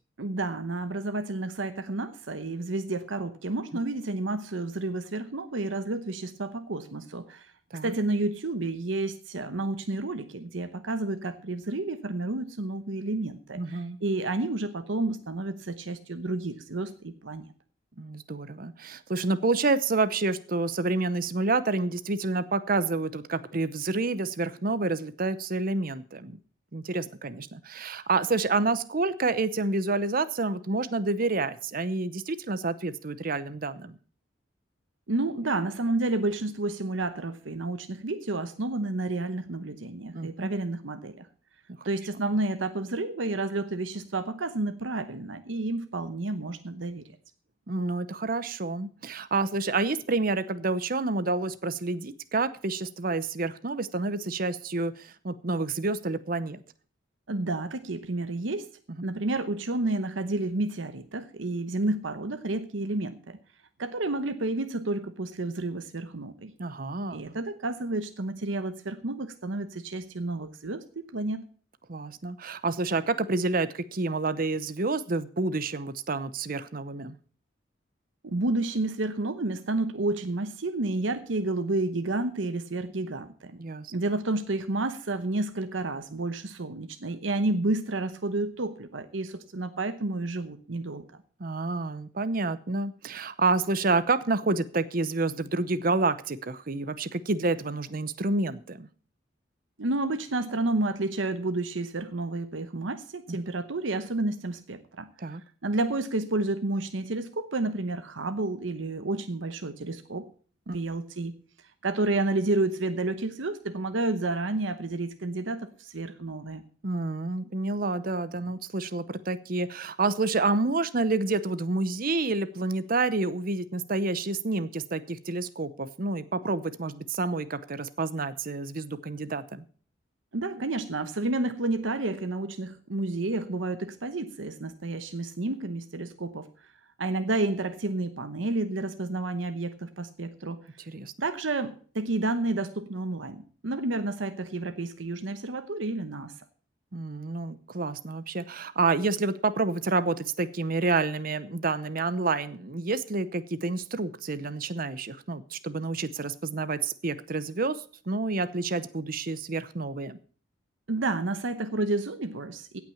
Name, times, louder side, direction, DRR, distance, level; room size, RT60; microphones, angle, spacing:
voice 1, 0.2-7.5 7.8-17.5 35.1-41.3 41.8-47.1 57.3-58.7 59.0-63.4 63.8-66.5 67.1-71.4 78.2-83.6 83.9-91.0 99.8-105.1 105.6-110.2 110.7-111.3 111.8-116.6 130.3-136.5 137.0-140.6 141.2-146.3 160.9-162.8, right 2 dB, 90° right, 9 dB, 1.0 m, -30 dB
voice 2, 13.6-14.0 18.0-26.4 26.7-34.0 40.1-40.5 42.2-42.3 47.7-56.6 66.6-67.2 71.9-77.2 83.6-83.9 91.4-98.9 103.3-103.4 105.2-105.4 110.7-110.8 116.8-129.6 140.9-141.1 146.9-157.8 158.1-160.2, right 3 dB, 50° right, 13 dB, 0.8 m, -29 dB
16.5 x 6.0 x 7.1 m, 0.43 s
head